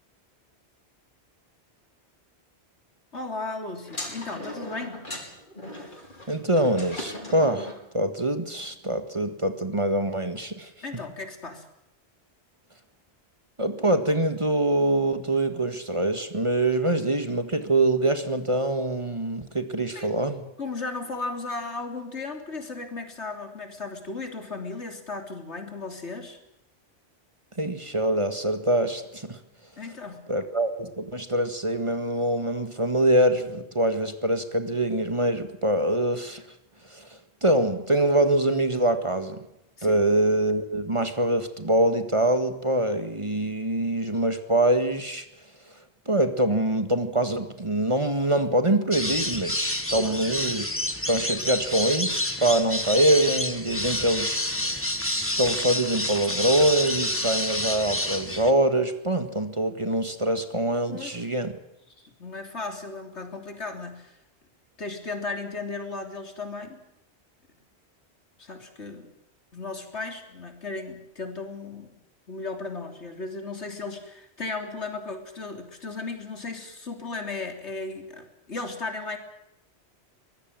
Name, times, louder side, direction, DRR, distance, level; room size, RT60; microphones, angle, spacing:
voice 1, 3.1-5.0 10.8-11.7 20.0-20.1 20.6-26.4 29.8-30.2 39.8-40.0 50.0-50.2 60.9-61.3 62.0-64.1 64.8-66.8 68.4-69.1 69.5-71.9 72.3-79.2, left 3 dB, 85° left, 5 dB, 3.8 m, -35 dB
sound 1, 3.9-7.8, left 1 dB, 50° left, 6.1 m, -38 dB
voice 2, 6.3-10.7 13.6-20.4 27.6-29.4 30.3-36.4 36.9-39.4 39.8-45.3 46.1-50.7 51.1-61.5, right 1 dB, 30° right, 8 dB, 1.8 m, -24 dB
sound 2, 48.9-58.5, left 1 dB, 10° left, 1.5 m, -29 dB
23.5 x 20.5 x 7.6 m, 0.85 s
omnidirectional pair, 1.1 m